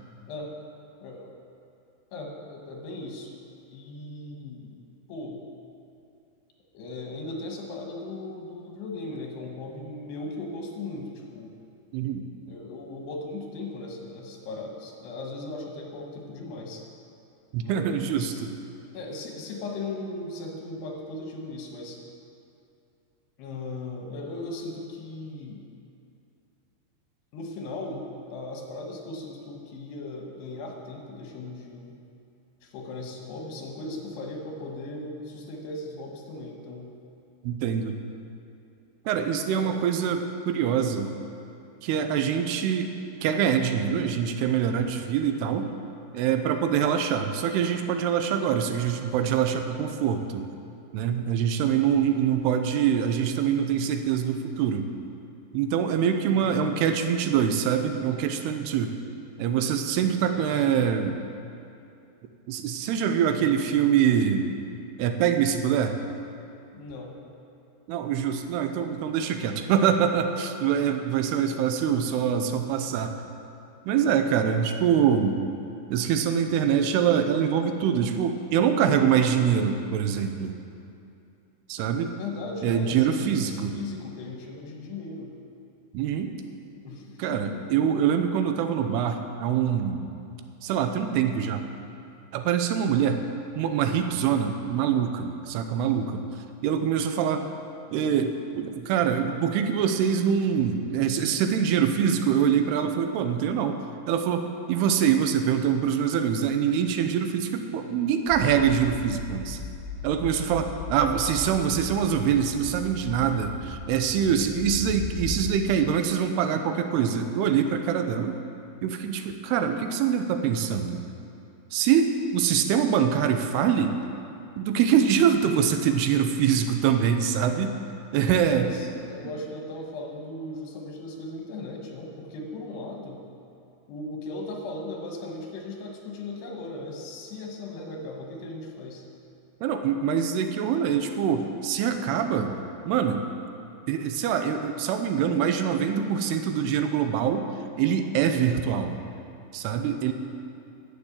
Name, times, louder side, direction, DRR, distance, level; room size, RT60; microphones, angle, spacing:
voice 1, 2.1-3.3 3.7-4.8 5.1-5.4 6.7-11.5 12.5-16.8 17.6-18.4 18.9-22.0 23.4-25.6 27.3-32.0 32.6-36.9 39.5-39.8 56.3-56.5 60.3-60.6 66.7-67.2 82.2-85.3 86.8-88.0 111.0-111.1 128.3-133.2 133.9-139.0, left 2 dB, 80° left, 1 dB, 3.5 m, -37 dB
voice 2, 11.9-12.3 17.5-18.5 37.4-38.0 39.1-41.1 41.8-42.9 43.2-45.7 46.1-50.5 50.9-54.9 55.5-58.9 59.4-61.2 62.5-64.5 65.0-66.0 67.9-73.1 73.9-75.4 75.9-80.5 81.7-82.2 82.6-83.7 85.9-86.3 87.2-90.1 90.6-91.6 92.3-93.2 93.6-96.2 96.6-97.4 97.9-103.8 104.1-109.6 110.0-118.4 118.8-121.0 121.7-124.0 124.6-127.8 128.1-128.7 139.6-142.5 142.9-143.2 143.9-147.5 147.8-149.0 149.5-150.1, right 8 dB, 85° right, 7 dB, 2.7 m, -24 dB
sound 1, 108.3-115.5, left 3 dB, 15° left, 1.5 m, -37 dB
11.0 x 8.3 x 7.3 m, 2.6 s
omnidirectional pair, 4.7 m